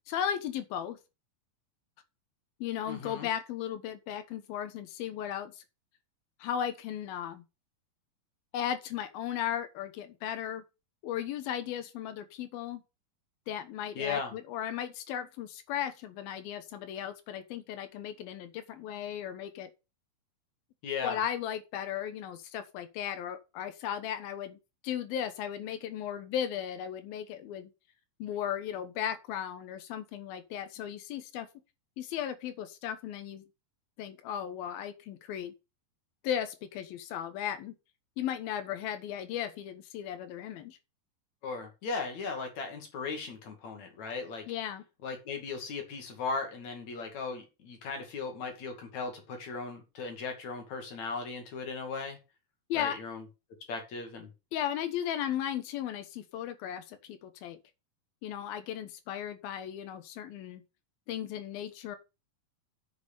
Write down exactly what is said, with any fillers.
So I like to do both. You know, go Mhm. back a little bit, back and forth, and see what else, how I can uh, add to my own art or get better or use ideas from other people that might add to Yeah. it. Or I might start from scratch of an idea of somebody else, but I think that I can make it in a different way or make it what Yeah. I like better, you know, stuff like that. Or, or I saw that and I would do this. I would make it more vivid. I would make it with more, you know, background or something like that. So you see stuff, you see other people's stuff, and then you think, oh, well, I can create this because you saw that. And you might never had the idea if you didn't see that other image. Or yeah, yeah, like that inspiration component, right? Like Yeah. like maybe you'll see a piece of art and then be like, "Oh, y- you kind of feel might feel compelled to put your own to inject your own personality into it in a way, right? Yeah. Your own perspective and Yeah. And I do that online too when I see photographs that people take. You know, I get inspired by, you know, certain things in nature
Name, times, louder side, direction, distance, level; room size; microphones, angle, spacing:
voice 1, 0.1-1.0 2.6-5.6 6.4-7.4 8.5-10.6 11.0-12.8 13.5-19.7 21.0-24.6 24.8-27.7 28.2-31.5 32.0-33.4 34.0-35.5 36.2-37.7 38.2-40.8 44.5-44.8 52.7-53.0 54.5-57.6 58.2-60.6 61.1-62.0, left 10 dB, 80° left, 3.0 m, -36 dB
voice 2, 2.9-3.3 13.9-14.3 20.8-21.2 41.4-44.5 45.0-52.2 52.7-53.2 53.7-54.3, left 4 dB, 55° left, 3.4 m, -37 dB
8.0 x 6.5 x 6.7 m
omnidirectional pair, 4.2 m